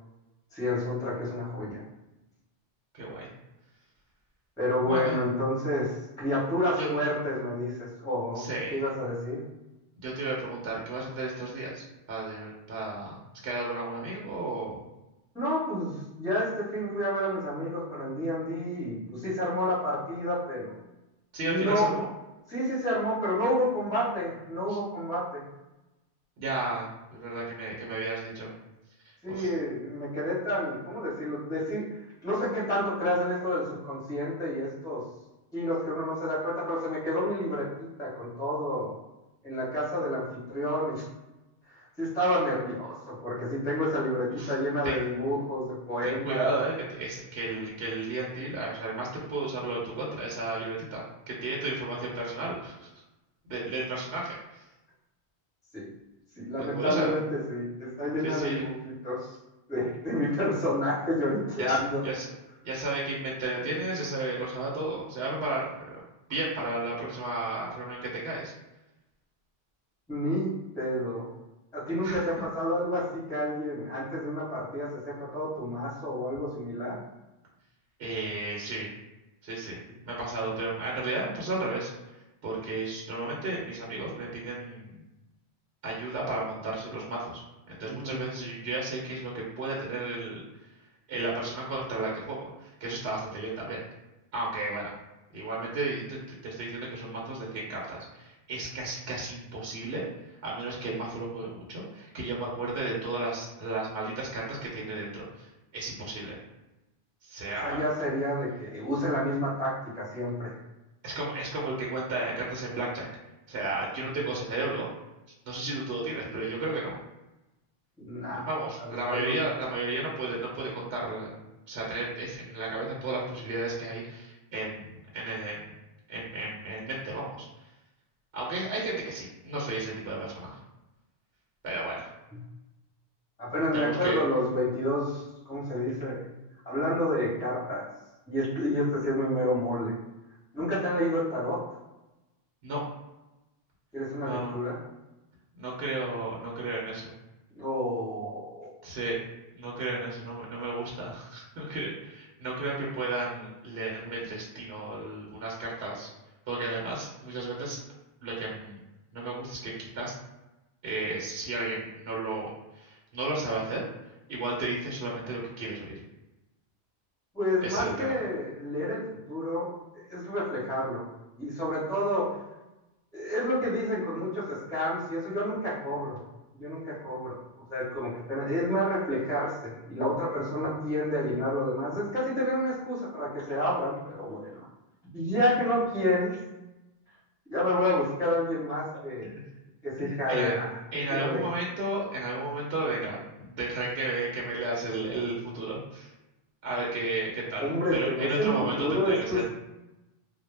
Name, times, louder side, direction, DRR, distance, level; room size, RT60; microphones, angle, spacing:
voice 1, 0.5-1.8 4.6-9.4 15.3-20.7 21.4-21.9 22.5-25.4 29.2-31.9 32.2-35.0 35.5-38.9 39.4-41.0 42.0-46.5 55.7-55.8 56.4-59.4 59.7-62.0 70.1-71.3 71.7-77.0 87.8-88.2 107.4-110.5 114.0-114.1 118.0-118.5 118.8-119.4 133.4-136.4 136.6-137.9 138.3-139.9 140.5-141.6 143.9-144.8 147.5-148.7 167.3-171.0 171.4-172.4 173.1-176.2 176.5-177.4 177.7-184.7 185.1-186.4 187.5-189.3 189.8-190.8 191.1-191.4 197.6-199.5, left 1 dB, 5° left, -7 dB, 0.8 m, -30 dB
voice 2, 2.9-3.3 4.9-5.2 6.8-6.9 8.3-8.8 10.0-14.8 21.3-22.1 24.7-24.8 26.4-28.5 29.3-29.5 44.4-44.5 44.8-45.0 46.0-52.9 53.4-54.4 56.6-57.1 58.2-58.6 61.6-62.3 62.6-65.9 66.3-68.5 72.0-72.4 78.0-78.9 79.4-79.8 80.0-81.9 82.4-85.0 85.8-87.4 87.7-90.4 91.1-93.8 94.3-94.9 95.3-100.1 100.4-106.4 107.2-107.8 111.0-113.1 113.5-114.9 115.4-117.0 118.3-121.3 121.7-125.7 126.1-127.5 128.3-130.6 131.6-132.1 133.7-134.2 142.6-142.8 144.2-144.6 145.6-147.1 148.8-149.2 149.6-156.1 156.5-157.8 158.2-158.8 159.1-160.1 160.8-163.8 164.3-166.0 167.6-168.1 189.3-189.4 190.0-190.5 190.9-196.1 196.6-199.4, right 2 dB, 60° right, -3 dB, 0.9 m, -33 dB
2.1 x 2.1 x 3.3 m, 0.98 s
omnidirectional pair, 1.2 m